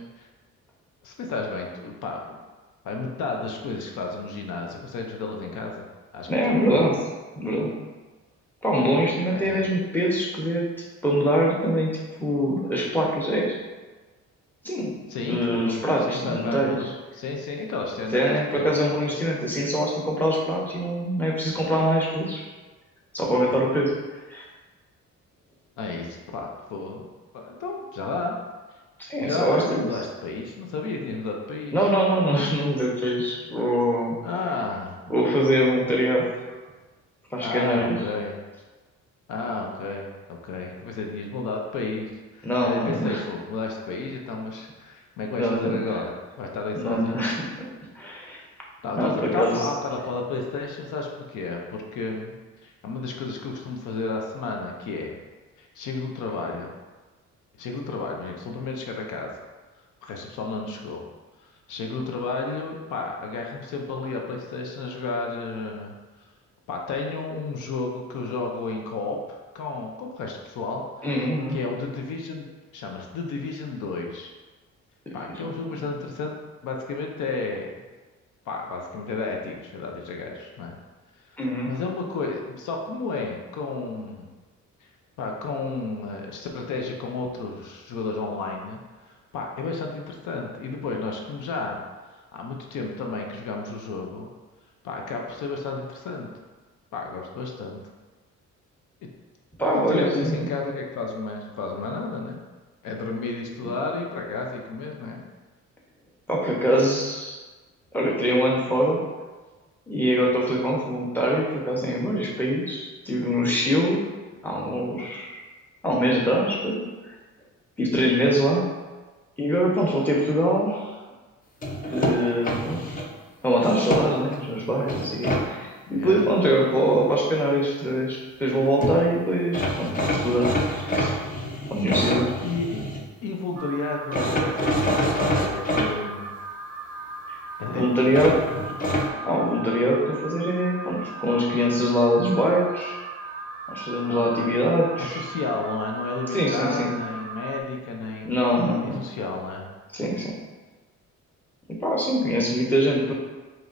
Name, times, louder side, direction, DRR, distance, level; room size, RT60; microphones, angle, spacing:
voice 1, 1.0-2.4 2.8-5.9 6.1-6.8 9.2-9.6 15.1-19.2 25.8-27.1 27.3-28.4 29.2-31.8 34.2-34.9 37.4-38.4 39.3-47.2 48.8-52.3 52.6-55.2 55.6-56.7 57.6-59.3 60.0-61.0 61.4-65.9 66.7-71.1 71.5-72.4 72.7-74.3 75.1-76.4 76.6-77.8 78.5-80.8 81.7-84.3 85.2-88.8 89.0-91.8 92.3-94.3 94.8-96.3 96.9-97.8 99.7-102.4 102.8-105.2 125.9-126.2 132.4-132.8 133.2-136.3 137.6-138.3 144.0-144.7 145.0-148.3 148.8-149.7, left 3 dB, 80° left, 1 dB, 0.6 m, -32 dB
voice 2, 6.3-7.0 7.4-7.7 8.6-11.9 12.2-13.6 14.6-14.9 15.2-16.9 18.1-22.5 23.1-23.9 24.3-24.4 29.0-30.0 31.7-34.2 35.1-36.3 37.3-38.0 42.4-43.2 45.4-45.8 46.7-47.7 47.9-48.4 49.0-49.6 71.0-71.6 75.6-75.7 81.4-81.7 99.6-100.5 103.6-103.7 106.3-107.4 107.9-109.0 109.9-114.1 114.4-115.4 115.8-117.1 117.8-118.7 119.4-120.9 121.9-122.8 123.4-131.2 131.7-132.3 137.7-138.4 139.2-143.0 143.7-145.2 146.3-146.9 148.2-149.0 149.9-150.4 151.7-153.1, equal, 5° left, -3 dB, 0.9 m, -23 dB
sound 1, 121.6-123.1 123.6-124.4 124.9-125.4 128.5-128.6 128.8-129.0 129.5-133.0 134.1-135.9 138.1-139.1, equal, 30° left, 0.7 m, -26 dB
Alarm, 133.6-147.6, right 3 dB, 50° right, 0.4 m, -37 dB
4.9 x 3.0 x 2.6 m, 1.3 s
cardioid pair, 90°, 30 cm